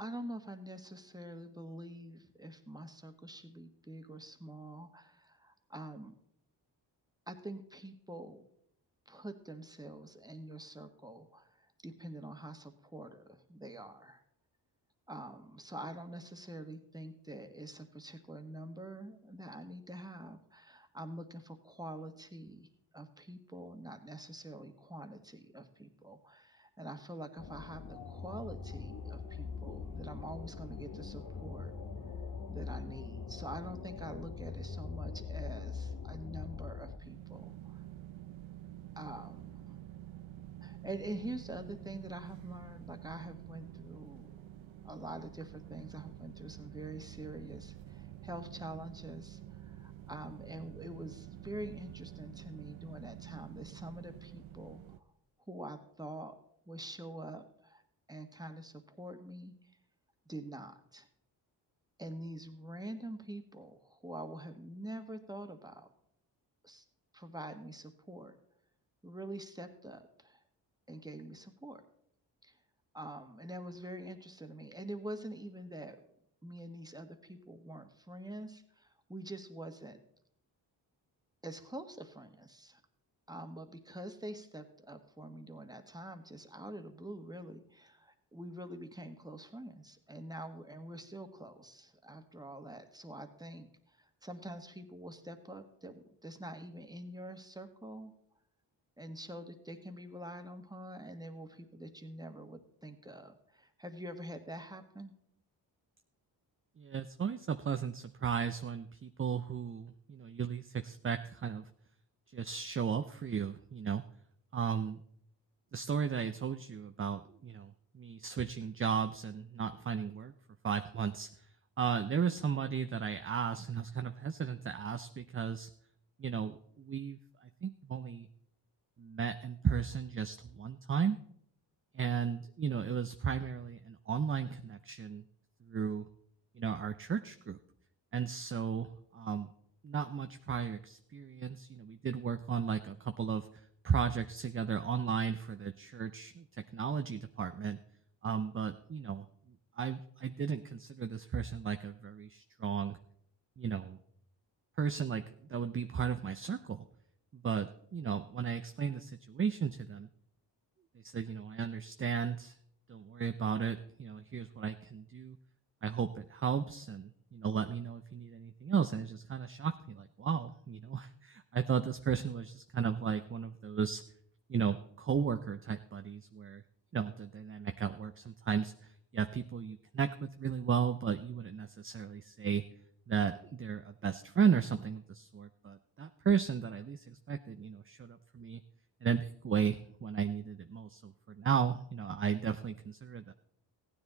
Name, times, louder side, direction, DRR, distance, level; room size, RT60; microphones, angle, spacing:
voice 1, 0.0-6.1 7.3-8.5 9.0-14.2 15.1-22.7 22.9-31.7 32.5-37.8 39.0-39.8 40.6-44.3 44.8-55.0 55.5-56.3 56.7-57.8 58.1-59.7 60.2-61.1 62.0-65.9 66.6-66.8 67.1-68.4 69.0-70.4 70.9-71.8 72.4-72.6 72.9-76.0 76.4-80.0 81.4-82.8 83.3-98.1 99.0-105.1, right 1 dB, 10° right, 7 dB, 1.5 m, -46 dB
sound 1, 27.4-37.0, left 5 dB, 45° left, 1.2 m, -42 dB
sound 2, 37.0-55.0, right 13 dB, 80° right, 0.7 m, -49 dB
voice 2, 106.8-111.7 112.3-114.0 114.5-115.0 115.7-120.3 120.6-121.3 121.8-125.7 126.2-128.3 129.0-131.2 131.9-135.2 135.7-136.1 136.6-137.6 138.1-139.5 139.8-143.5 143.8-146.5 146.7-147.8 148.2-149.3 149.8-153.0 153.6-154.0 154.8-155.2 155.5-156.8 157.3-160.1 161.0-162.6 162.9-165.4 165.8-174.0 174.5-176.6 176.9-182.6 183.1-188.6 189.0-193.3, right 7 dB, 30° right, 10 dB, 0.5 m, -35 dB
15.0 x 9.9 x 4.0 m, 0.70 s
supercardioid pair, 55°, 46 cm